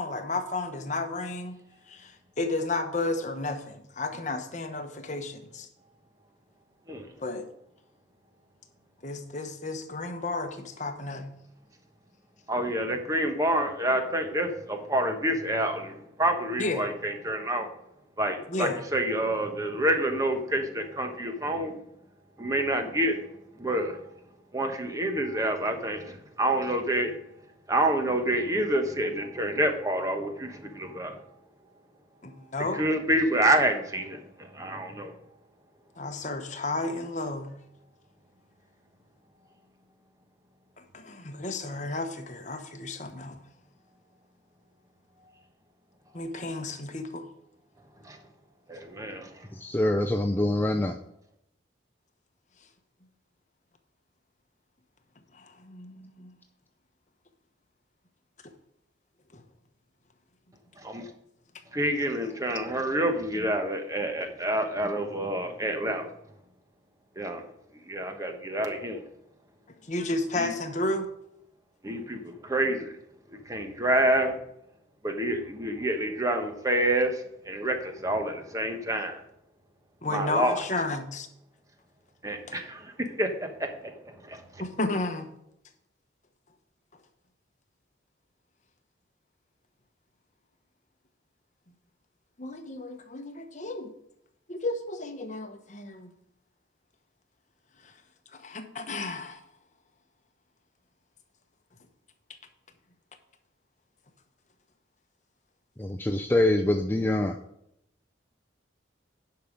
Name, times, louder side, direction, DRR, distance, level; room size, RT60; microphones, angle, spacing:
voice 1, 0.0-1.6 1.9-5.7 7.2-7.5 9.0-11.3 16.6-16.9 18.5-18.8 32.2-32.8 36.0-37.5 40.8-43.4 46.1-47.2 55.3-56.3 58.4-58.5 59.3-59.4 69.9-71.1 80.0-81.3 82.5-82.6 84.6-85.3 92.4-93.9 94.5-96.1 97.8-97.9 98.3-99.4, left 2 dB, 40° left, 6 dB, 1.1 m, -32 dB
voice 2, 12.5-17.7 18.2-21.8 22.4-23.2 23.5-24.0 24.5-27.2 27.7-31.2 32.7-35.1 48.0-48.2 48.7-49.5 60.8-61.1 61.7-66.1 67.2-67.5 67.8-69.0 70.4-70.5 71.8-73.0 73.3-74.4 75.0-79.2 80.1-80.6 82.2-84.6, right 1 dB, 15° right, 5 dB, 1.1 m, -28 dB
voice 3, 49.5-51.0 105.8-107.4, left 1 dB, 10° left, 4 dB, 0.4 m, -25 dB
10.5 x 5.7 x 5.2 m, 0.78 s
head